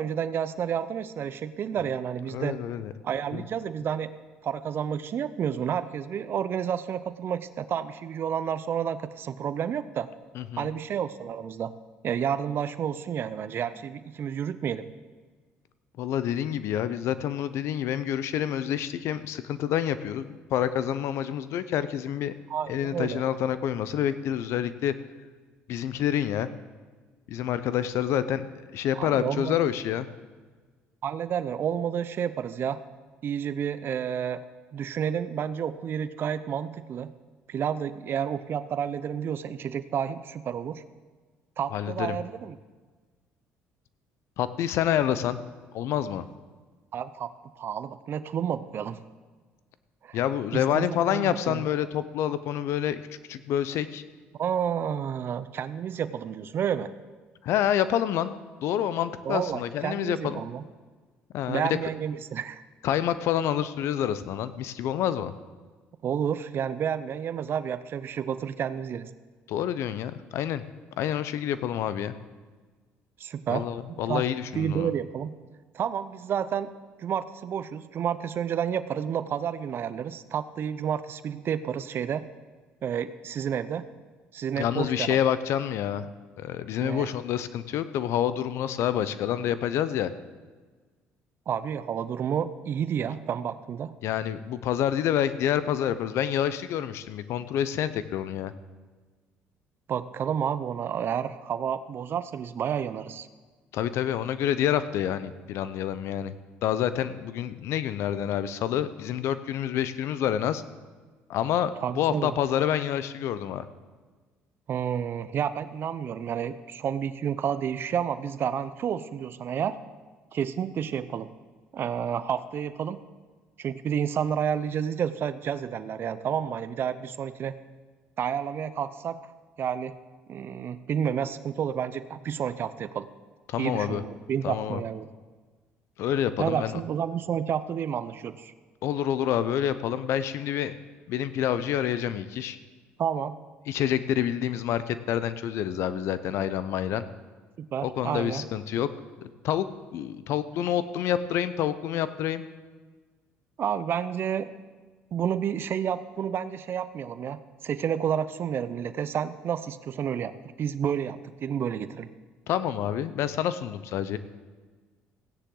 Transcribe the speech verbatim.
önceden gelsinler yardım etsinler. Eşek değiller yani. Hani biz de öyle, öyle. ayarlayacağız da biz de hani para kazanmak için yapmıyoruz bunu. Herkes bir organizasyona katılmak ister. Tamam işi gücü olanlar sonradan katılsın. Problem yok da. Hı hı. Hani bir şey olsun aramızda. Yani yardımlaşma olsun yani bence. Her şeyi bir ikimiz yürütmeyelim. Vallahi dediğin gibi ya. Biz zaten bunu dediğin gibi hem görüşelim, özleştik hem sıkıntıdan yapıyoruz. Para kazanma amacımız diyor ki herkesin bir Aynen elini öyle. taşın altına koymasını bekleriz. Özellikle bizimkilerin ya. Bizim arkadaşlar zaten şey yapar abi, abi çözer o işi ya. Hallederler. Olmadığı şey yaparız ya. İyice bir e, düşünelim. Bence okul yeri gayet mantıklı. Pilav da eğer o fiyatlar hallederim diyorsan içecek dahil süper olur. Tatlı da Hallederim. ayarlarım. Tatlıyı sen ayarlasan olmaz mı? Abi tatlı pahalı bak. Ne tulum mu koyalım? Ya bu revani İstiyorsan falan ben yapsan yapayım. böyle toplu alıp onu böyle küçük küçük bölsek. Aa, kendimiz yapalım diyorsun öyle mi? He yapalım lan. Doğru, o mantıklı aslında. Vallahi Kendimiz kendimiz yapalım. yapalım lan. Ha, bir de Beğenmeyen ka- yemesin. kaymak falan alır süreriz arasından lan. Mis gibi olmaz mı? Olur. Yani beğenmeyen yemez abi. Yapacak bir şey yok. Oturur kendimiz yeriz. Doğru diyorsun ya. Aynen. Aynen o şekilde yapalım abi ya. Süper. Vallahi, vallahi iyi düşündün Tatlıyı da öyle onu. yapalım. Tamam biz zaten cumartesi boşuz. Cumartesi önceden yaparız. Bunu da pazar günü ayarlarız. Tatlıyı cumartesi birlikte yaparız şeyde. e, sizin evde. Sizin ev Yalnız boş bir bir şeye herhalde. bakacaksın mı ya? Ee, bizim ev boş, Ne? onda sıkıntı yok da bu hava durumu nasıl abi? Açık alan da yapacağız ya. Abi hava durumu iyiydi ya. Ben baktığımda. Yani bu pazar değil de belki diğer pazar yaparız. Ben yağışlı görmüştüm. Bir kontrol etsene tekrar onu ya. Bakalım abi ona. Eğer hava bozarsa biz bayağı yanarız. Tabii tabii, ona göre diğer hafta yani planlayalım yani. Daha zaten bugün ne günlerden abi? Salı. Bizim dört günümüz beş günümüz var en az. Ama Tabii bu hafta tabii. pazarı ben yağışlı gördüm ha. Hmm, ya ben inanmıyorum yani son bir iki gün kala değişiyor ama biz garanti olsun diyorsan eğer kesinlikle şey yapalım. Ee, haftaya yapalım. Çünkü bir de insanlar ayarlayacağız diyeceğiz. Bu sefer caz ederler yani tamam mı? Hani bir daha bir sonrakine ayarlamaya kalksak yani hmm, bilmiyorum ya sıkıntı olur. Bence bir sonraki hafta yapalım. İyi Tamam abi. düşündüm. Benim de Tamam aklıma abi. geldi. Öyle Ne yapalım ben. dersin? O zaman bir sonraki hafta değil mi anlaşıyoruz? Olur olur abi, öyle yapalım. Ben şimdi bir benim pilavcıyı arayacağım ilk iş. Tamam. İçecekleri bildiğimiz marketlerden çözeriz abi, zaten ayran mayran. Süper. O konuda bir Aynen. sıkıntı yok. Tavuk tavuklu nohutlu mu yaptırayım, tavuklu mu yaptırayım? Abi bence bunu bir şey yap, bunu bence şey yapmayalım ya. Seçenek olarak sunmayalım millete. Sen nasıl istiyorsan öyle yaptır. Biz böyle yaptık diyelim böyle getirelim. Tamam abi. Ben sana sundum sadece.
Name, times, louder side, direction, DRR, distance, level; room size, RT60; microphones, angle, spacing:
voice 1, 0.0-2.6 3.0-4.2 4.4-10.1 10.6-11.7 12.0-14.8 22.5-23.2 29.0-29.6 31.0-32.8 33.2-34.4 34.7-37.1 37.5-40.8 41.6-42.6 46.9-49.0 50.0-50.2 50.5-51.6 54.4-56.9 59.2-60.7 61.5-62.6 66.0-69.1 73.2-73.7 74.1-74.2 74.5-75.4 75.7-76.7 77.0-82.3 82.8-83.8 84.3-85.2 86.8-87.1 91.5-94.0 99.9-103.3 111.8-112.4 114.7-119.8 120.3-121.3 121.7-123.0 123.6-127.6 128.2-129.2 129.6-130.0 130.3-133.1 133.6-135.1 136.4-138.5 143.0-143.4 147.6-148.4 153.6-154.5 155.1-162.1, right 8 dB, 55° right, 13 dB, 0.6 m, -30 dB
voice 2, 2.3-2.9 3.3-3.4 10.3-10.7 16.0-22.3 22.7-24.9 25.7-26.5 27.3-30.1 41.7-42.2 44.4-45.4 45.7-46.2 50.1-53.0 53.3-54.0 57.4-58.3 58.6-60.4 61.3-61.8 62.8-65.3 69.5-70.6 71.0-72.2 73.5-74.9 84.6-86.1 86.4-90.1 94.0-98.5 103.7-106.3 106.6-110.6 111.3-113.6 133.5-134.0 134.4-134.8 136.0-136.8 138.8-140.7 141.1-142.6 143.7-147.0 147.8-148.9 149.2-152.4 162.5-164.2, left 10 dB, 70° left, 14 dB, 0.7 m, -28 dB
16.5 x 9.8 x 3.9 m, 1.4 s
supercardioid pair, 80°, 5 cm